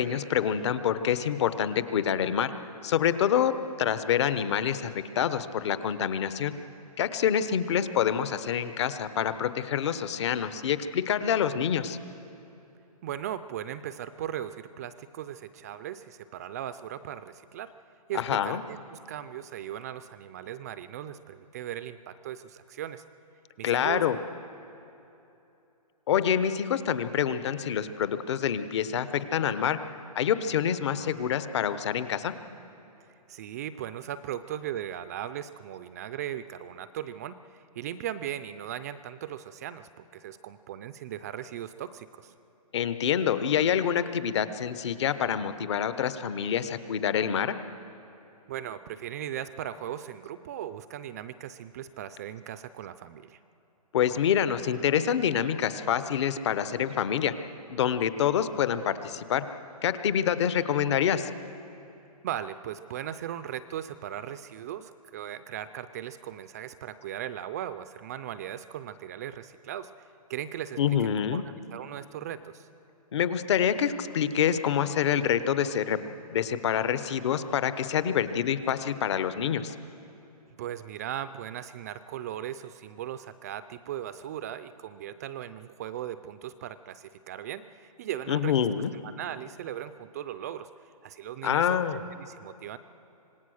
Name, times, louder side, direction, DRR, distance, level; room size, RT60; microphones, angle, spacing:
voice 1, 0.0-2.5 2.8-3.5 3.8-6.5 7.0-12.0 18.1-18.6 23.6-24.2 26.1-29.8 30.1-32.3 42.7-47.5 53.9-57.3 57.7-59.4 59.8-61.3 70.8-71.4 73.1-76.0 76.3-79.7 88.3-88.9 91.4-92.0, left 9 dB, 45° left, 12 dB, 1.0 m, -26 dB
voice 2, 13.0-17.7 18.1-23.0 23.6-24.1 33.3-42.3 48.5-53.4 62.2-72.7 80.6-88.7 89.0-91.8 92.2-92.8, right 11 dB, 25° right, 13 dB, 0.4 m, -38 dB
25.5 x 18.5 x 6.4 m, 2.9 s
hypercardioid pair, 150°, 20 cm